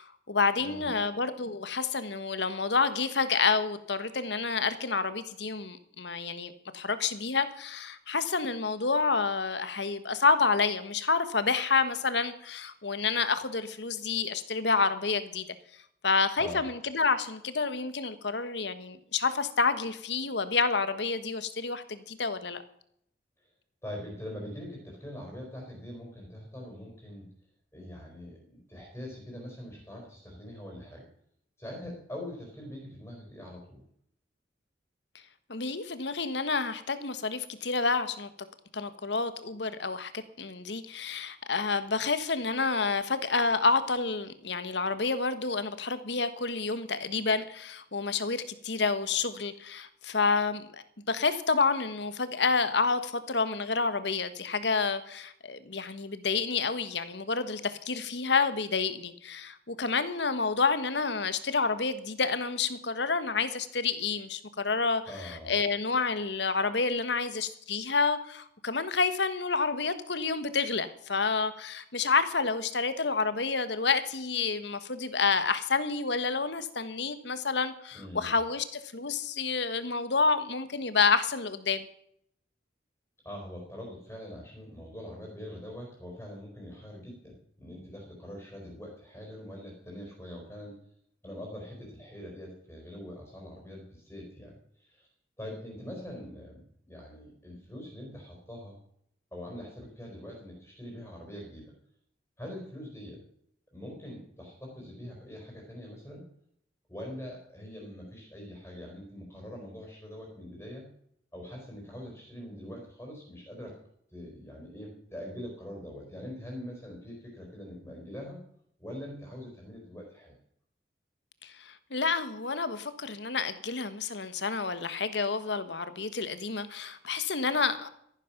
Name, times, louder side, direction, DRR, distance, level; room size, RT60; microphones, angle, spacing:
voice 1, 0.0-15.4 16.0-22.6 35.5-38.3 38.7-40.1 40.4-78.6 78.9-81.9 121.4-127.9, left 4 dB, 70° left, 12 dB, 1.3 m, -29 dB
voice 2, 0.6-0.9 16.4-16.7 23.4-23.5 23.8-27.3 27.7-31.0 31.6-33.8 65.1-65.6 77.9-78.4 83.2-90.8 91.2-95.1 95.4-98.8 99.3-101.7 102.4-103.2 103.7-106.3 106.9-110.9 111.3-113.8 114.1-118.4 118.8-120.3, left 1 dB, 10° left, -1 dB, 4.4 m, -43 dB
14.0 x 11.0 x 5.9 m, 0.70 s
head